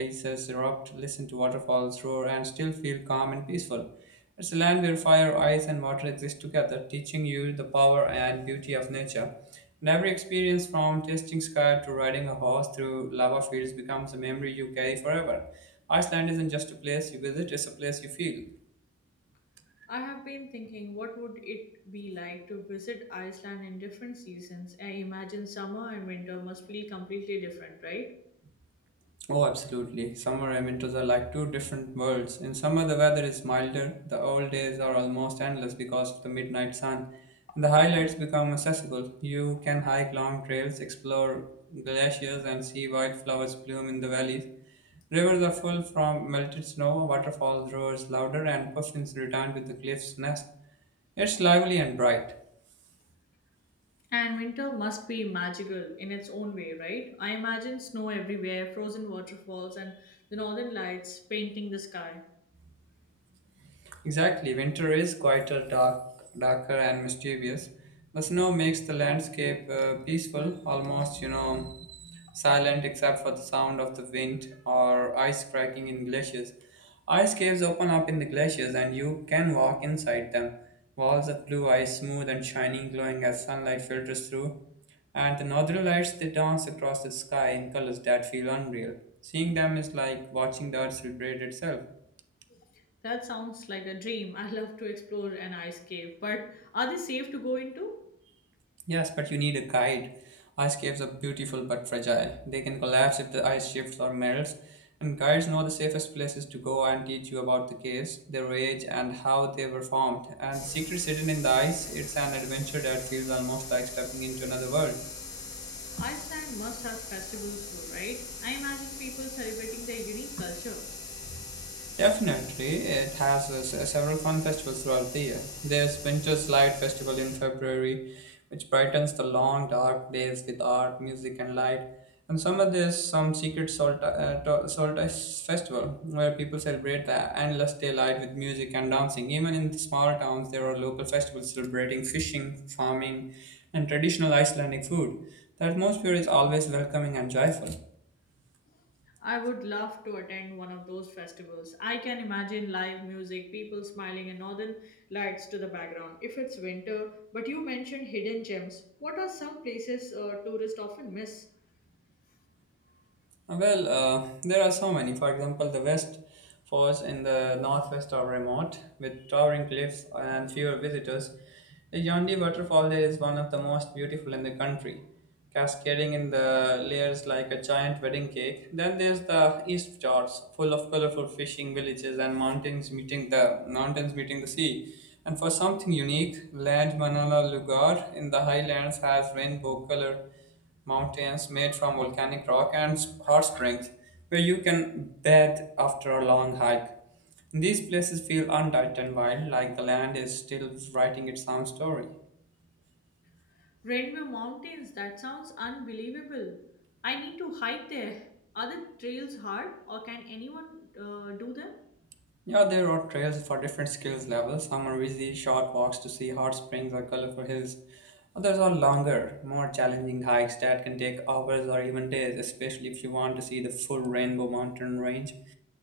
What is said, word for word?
Places erupt, listen to waterfalls roar, and still feel calm and peaceful. It's a land where fire, ice, and water exist together, teaching you the power and beauty of nature. And every experience from tasting sky to riding a horse through lava fields becomes a memory you carry forever. Iceland isn't just a place you visit, it's a place you feel. I have been thinking what would it be like to visit Iceland in different seasons. I imagine summer and winter must feel completely different, right? Oh, absolutely. Summer and winters are like two different worlds. In summer, the weather is milder, the old days are almost endless because of the midnight sun, and the highlights become accessible. You can hike long trails, explore glaciers, and see wildflowers bloom in the valleys. Rivers are full from melted snow, waterfalls roars louder, and puffins return with the cliff's nest. It's lively and bright. And winter must be magical in its own way, right? I imagine snow everywhere, frozen waterfalls, and the northern lights painting the sky. Exactly, winter is quieter, dark, darker, and mysterious. The snow makes the landscape uh, peaceful, almost, you know, silent except for the sound of the wind or ice cracking in glaciers. Ice caves open up in the glaciers, and you can walk inside them. Walls of blue ice, smooth and shining, glowing as sunlight filters through. And the northern lights, they dance across the sky in colors that feel unreal. Seeing them is like watching the earth celebrate itself. That sounds like a dream. I love to explore an ice cave, but are they safe to go into? Yes, but you need a guide. Ice caves are beautiful but fragile. They can collapse if the ice shifts or melts, and guides know the safest places to go and teach you about the caves, their age, and how they were formed. And the secrets hidden in the ice, it's an adventure that feels almost like stepping into another world. Iceland must have festivals too, right? I imagine people celebrating their unique culture. Definitely, it has uh, s- several fun festivals throughout the year. There's Winter Slide Festival in February, which brightens the long, dark days with art, music, and light. And summer, there's some secret solti- uh, to- solstice festival where people celebrate the endless daylight with music and dancing. Even in the small towns, there are local festivals celebrating fishing, farming, and traditional Icelandic food. The atmosphere is always welcoming and joyful. I would love to attend one of those festivals. I can imagine live music, people smiling, and northern lights to the background. If it's winter, but you mentioned hidden gems. What are some places uh, tourists often miss? Well, uh, there are so many. For example, the West Falls in the northwest are remote, with towering cliffs and fewer visitors. The Yondi waterfall there is one of the most beautiful in the country, cascading in the layers like a giant wedding cake. Then there's the East Fjords, full of colorful fishing villages and mountains meeting the mountains meeting the sea. And for something unique, Land Manala Lugar in the highlands has rainbow colored mountains made from volcanic rock and hot springs where you can bathe after a long hike. These places feel untouched and wild, like the land is still writing its own story. Rainbow Mountains, that sounds unbelievable. I need to hike there. Are the trails hard or can anyone uh, do them? Yeah, there are trails for different skills levels. Some are easy, short walks to see hot springs or colorful hills. Others are longer, more challenging hikes that can take hours or even days, especially if you want to see the full Rainbow Mountain range.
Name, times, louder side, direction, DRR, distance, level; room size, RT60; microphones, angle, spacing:
voice 1, 0.0-3.8 4.4-9.3 9.8-15.4 15.9-18.4 29.3-37.1 37.6-41.4 41.7-44.4 45.1-50.4 51.2-52.2 64.0-66.0 66.3-67.7 68.1-74.4 74.7-76.5 77.1-80.5 81.0-84.5 85.1-88.9 89.2-91.8 98.9-100.1 100.6-104.5 105.0-115.0 121.3-121.4 122.0-131.8 132.3-145.1 145.6-147.8 163.5-166.1 166.7-171.6 171.9-175.0 175.5-184.8 185.3-190.2 190.9-193.9 194.3-196.8 197.5-202.1 212.5-218.0 218.3-225.5, right 2 dB, 70° right, 8 dB, 0.6 m, -28 dB
voice 2, 19.9-28.1 54.1-62.2 93.0-98.0 116.0-120.8 149.2-161.4 203.8-206.6 207.0-208.3 208.5-211.7, left 2 dB, 45° left, 5 dB, 0.8 m, -36 dB
sound 1, 110.5-127.4, left 3 dB, 20° left, 1.0 m, -41 dB
8.3 x 6.7 x 2.2 m, 0.70 s
head